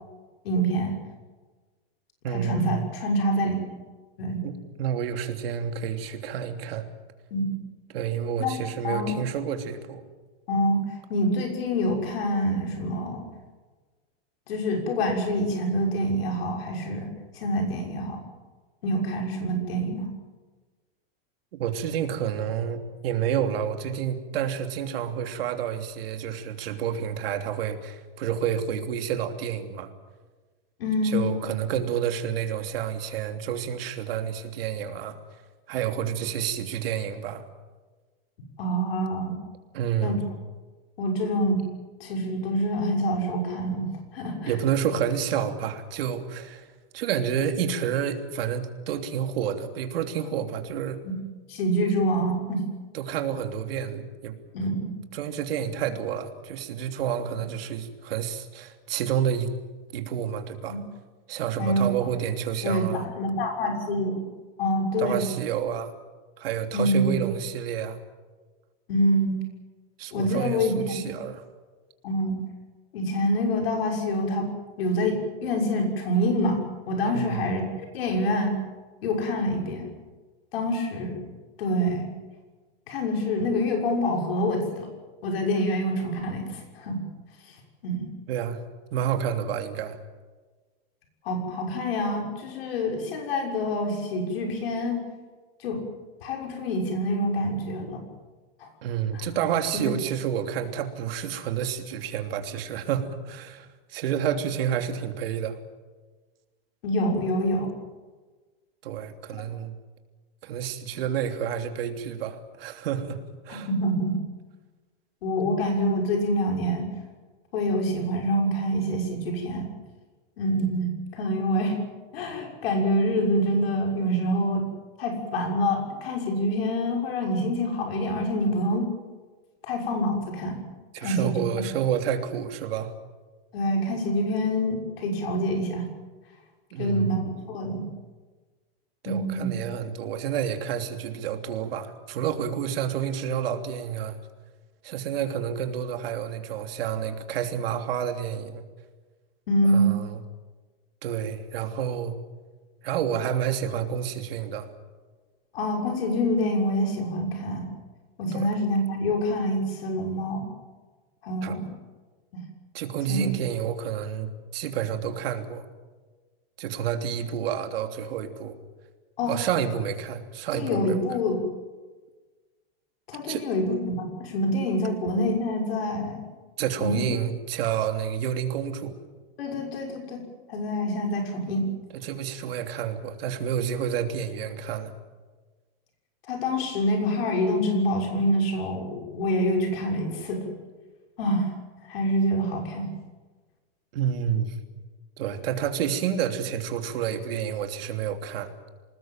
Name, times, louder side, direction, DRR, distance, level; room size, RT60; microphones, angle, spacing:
voice 1, 0.4-0.9 2.3-3.7 4.2-4.4 7.3-7.6 8.4-8.5 8.8-9.1 10.5-10.8 11.1-13.2 14.5-18.2 18.8-20.1 30.8-31.2 38.6-39.4 40.0-40.2 41.0-41.6 42.0-44.5 51.0-51.2 51.5-52.6 54.5-54.9 60.7-60.8 61.6-61.9 62.6-64.2 64.6-65.2 66.7-67.2 68.9-69.4 70.1-71.2 72.0-72.4 72.9-74.5 74.8-76.6 76.9-77.6 77.9-78.6 79.0-79.9 80.5-81.3 81.6-82.1 82.9-84.9 85.2-87.0 87.8-88.1 91.2-95.0 95.6-95.8 96.2-98.0 98.6-98.7 99.1-99.2 99.7-99.8 106.8-107.7 113.5-114.2 115.2-116.9 117.5-119.7 120.4-121.8 122.1-124.6 125.0-128.9 129.7-130.6 131.0-131.5 133.5-135.9 136.8-137.9 139.0-139.5 149.5-149.9 155.5-157.7 158.2-160.5 161.2-161.7 162.3-162.4 163.1-163.2 169.2-169.3 170.5-171.4 173.1-176.2 176.8-177.1 179.4-180.2 180.5-181.7 186.3-190.5 191.2-191.5 191.9-192.9, equal, 75° left, 2 dB, 6.4 m, -26 dB
voice 2, 2.2-2.8 4.4-6.9 7.9-10.0 21.5-29.9 31.0-35.2 35.7-37.4 39.7-40.2 44.5-46.7 46.9-51.0 52.9-54.3 55.1-59.5 59.9-60.8 61.3-63.0 65.0-65.9 66.4-68.0 70.0-71.4 77.1-77.4 88.3-88.6 88.9-90.0 98.8-105.6 108.8-109.7 110.4-113.2 113.4-113.7 130.9-132.9 136.7-137.2 139.0-144.2 144.8-148.6 149.7-150.2 151.0-152.1 152.8-154.7 158.3-158.5 161.4-161.6 162.7-165.7 166.6-168.5 169.3-171.0 173.3-173.5 176.6-179.0 182.0-184.9 193.9-194.5 195.2-198.5, right 8 dB, 70° right, 6 dB, 3.2 m, -29 dB
26.5 x 20.0 x 7.5 m, 1.3 s
supercardioid pair, 165°, 30 cm